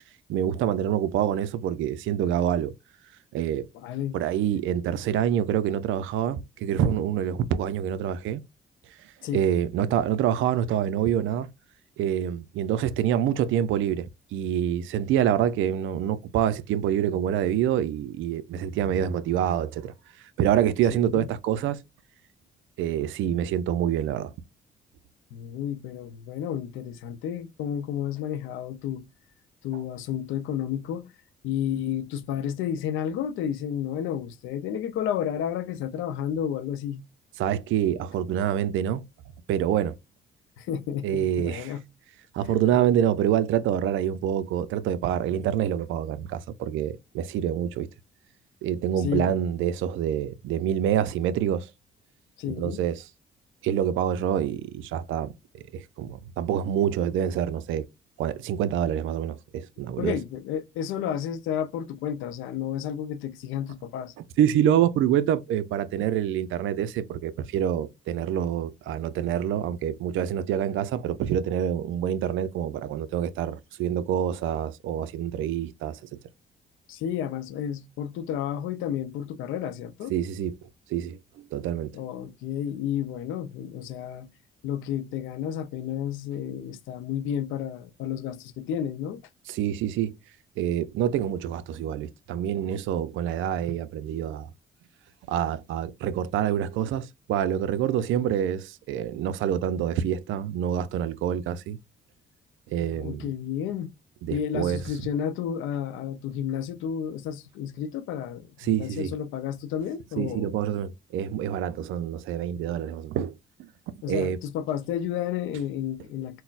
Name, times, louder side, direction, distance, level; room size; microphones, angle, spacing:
voice 1, 0.3-2.7 3.3-3.7 4.1-8.4 9.0-11.5 12.0-19.9 20.4-21.8 22.8-24.3 37.4-39.0 39.5-40.0 41.0-41.7 42.3-47.9 48.6-51.7 52.4-53.0 53.6-57.9 58.2-60.2 64.2-76.0 80.1-80.5 80.9-81.2 81.5-81.9 89.5-90.1 90.6-94.5 95.3-101.8 102.7-103.3 104.2-104.8 108.6-109.1 110.2-113.3 113.6-113.7 114.1-114.4, right 10 dB, 80° right, 0.4 m, -26 dB
voice 2, 3.7-4.2 9.2-9.5 20.9-21.3 25.3-29.0 29.6-31.1 31.4-37.0 40.6-41.8 49.0-49.3 52.4-52.8 60.0-64.1 76.9-80.1 81.9-84.3 84.6-89.2 102.8-103.9 104.3-110.5 114.0-116.4, left 9 dB, 90° left, 0.4 m, -31 dB
4.0 x 2.1 x 2.3 m
cardioid pair, 90°, 20 cm